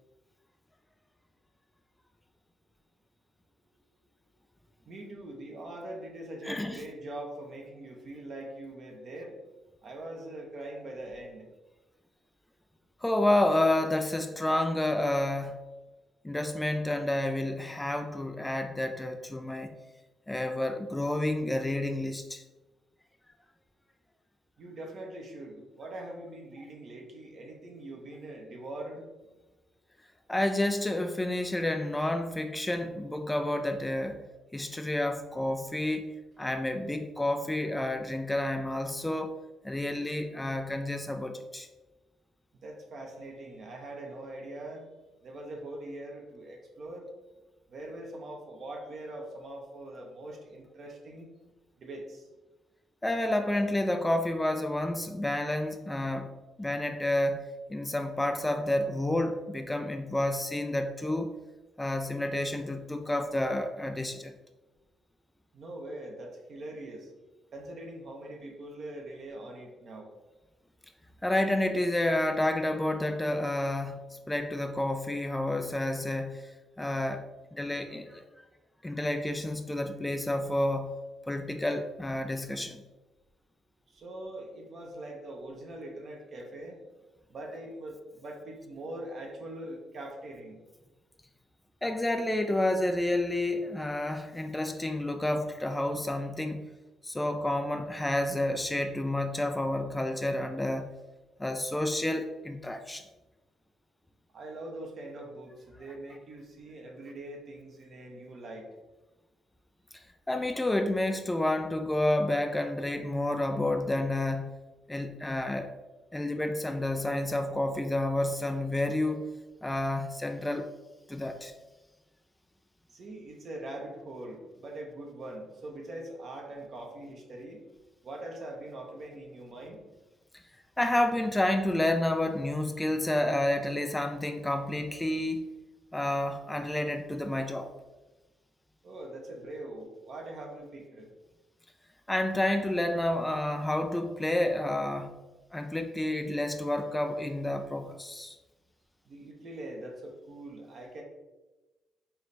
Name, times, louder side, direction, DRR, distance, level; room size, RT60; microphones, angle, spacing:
voice 1, 4.9-9.4 9.8-11.5 24.6-29.1 42.5-44.9 45.2-47.0 47.7-51.3 51.8-52.3 65.5-67.1 67.5-70.1 83.9-86.8 87.3-90.6 104.3-108.7 122.9-127.6 128.0-129.8 138.8-141.1 149.0-151.0, right 1 dB, 55° right, 1 dB, 0.9 m, -42 dB
voice 2, 6.5-6.8 13.0-15.6 16.2-19.7 20.3-22.4 30.3-34.2 34.5-39.3 39.6-41.7 53.0-56.3 56.6-61.3 61.8-64.3 71.2-77.2 77.5-78.4 78.8-80.9 81.3-82.8 91.8-96.7 97.0-100.9 101.4-103.0 109.9-114.5 114.9-115.7 116.1-119.3 119.6-120.7 121.1-121.5 130.8-135.5 135.9-137.7 142.1-145.1 145.5-148.4, left 1 dB, 10° left, 7 dB, 0.3 m, -30 dB
4.6 x 2.7 x 3.3 m, 1.1 s
cardioid pair, 90°, 0 cm